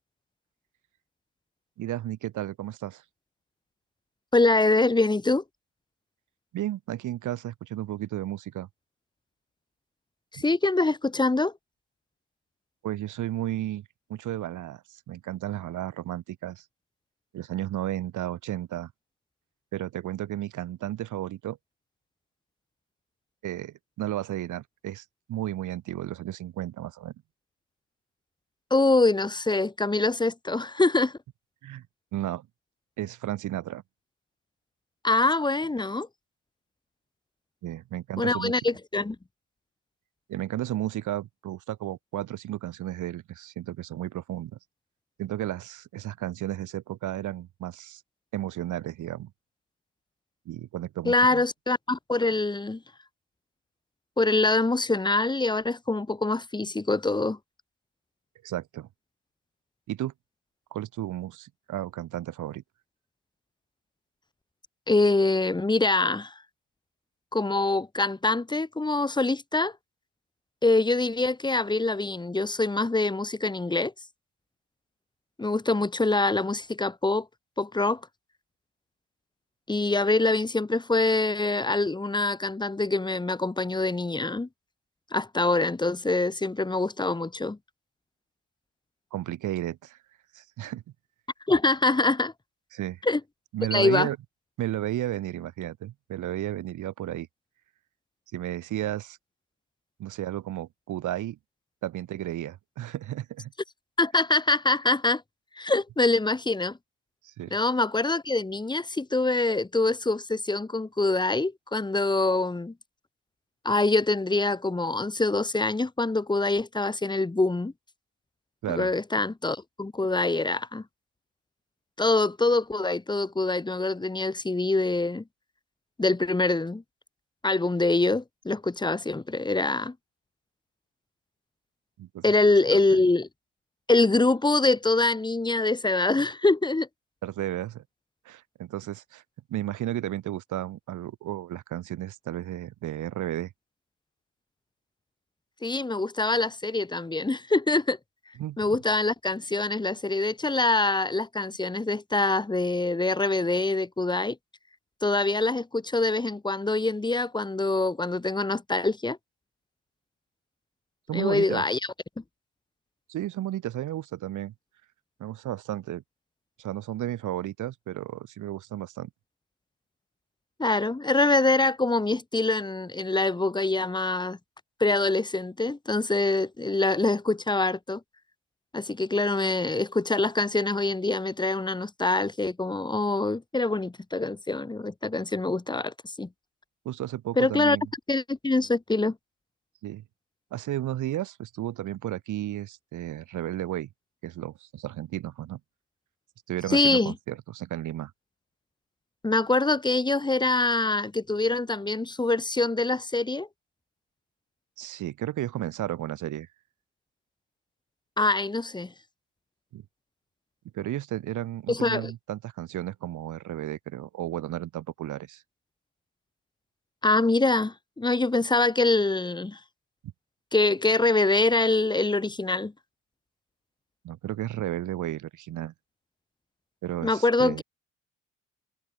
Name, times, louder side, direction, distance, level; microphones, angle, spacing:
voice 1, 1.8-3.0 6.5-8.7 12.8-16.6 17.3-18.9 19.7-21.6 23.4-27.1 31.6-31.8 32.1-32.5 33.0-33.8 37.6-38.5 40.3-44.6 45.2-48.0 48.3-49.3 50.4-51.4 58.4-58.9 59.9-60.1 60.7-62.6 89.1-90.0 90.3-90.8 92.7-93.0 93.5-94.2 94.6-97.3 98.3-99.2 100.0-101.4 101.8-103.5 107.2-107.6 118.6-118.9 132.0-132.3 132.7-133.0 137.2-137.8 138.2-139.2 139.5-143.5 148.4-148.6 161.1-161.6 163.1-164.5 165.2-166.0 166.6-169.1 186.8-187.9 189.8-190.0 190.5-193.9 194.2-195.6 196.5-198.1 204.8-206.5 209.7-209.8 210.7-215.4 224.0-225.7 226.8-227.6, right 13 dB, 80° right, 4.7 m, -33 dB
voice 2, 4.3-5.4 10.3-11.5 28.7-31.2 35.0-36.1 38.2-39.2 51.0-52.8 54.2-57.4 64.9-66.3 67.3-69.7 70.6-73.9 75.4-77.2 77.6-78.0 79.7-84.5 85.1-87.6 91.5-92.3 93.0-93.2 93.7-94.1 104.0-105.2 105.6-106.8 107.5-112.7 113.6-117.7 118.7-120.8 122.0-125.2 126.0-126.8 127.4-129.9 132.2-133.3 133.9-136.9 145.6-148.0 148.6-154.4 155.0-159.2 161.1-161.8 170.6-174.4 174.8-178.0 178.7-186.3 187.4-187.8 188.1-189.2 196.7-197.1 199.2-203.5 208.2-208.9 211.7-212.1 217.0-219.6 220.5-222.7 227.0-227.6, left 2 dB, 15° left, 1.5 m, -24 dB
cardioid pair, 90°, 30 cm